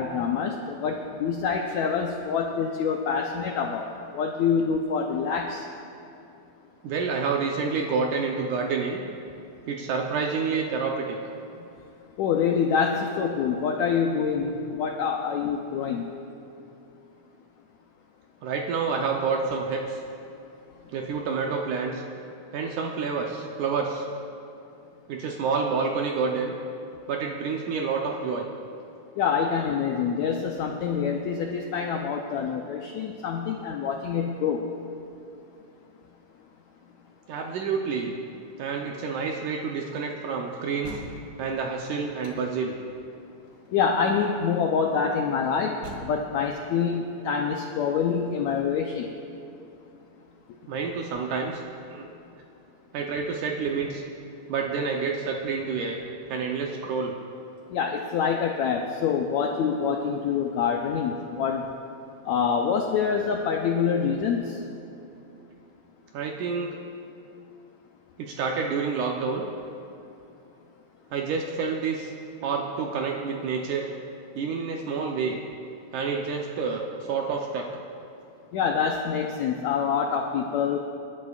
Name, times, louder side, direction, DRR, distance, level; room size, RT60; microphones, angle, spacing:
voice 1, 0.0-5.6 12.2-16.1 29.2-34.6 43.7-49.1 57.7-61.7 62.2-64.6 78.5-80.8, left 6 dB, 90° left, 2 dB, 1.6 m, -26 dB
voice 2, 6.8-9.0 9.7-11.2 18.4-20.0 20.9-22.0 22.5-24.0 25.1-26.5 27.1-28.5 37.3-38.2 38.6-41.0 41.4-42.8 50.7-51.6 51.9-52.1 52.9-54.0 54.5-56.0 56.3-57.2 66.1-66.8 68.2-69.4 71.1-72.1 72.4-73.9 74.4-75.4 75.9-77.7, right 5 dB, 75° right, 1 dB, 2.1 m, -28 dB
sound 1, 40.8-41.5 42.2-42.8 43.4-43.7 44.0-44.1 45.8-46.0, right 2 dB, 45° right, 1.4 m, -40 dB
25.5 x 12.0 x 2.4 m, 2.7 s
omnidirectional pair, 4.1 m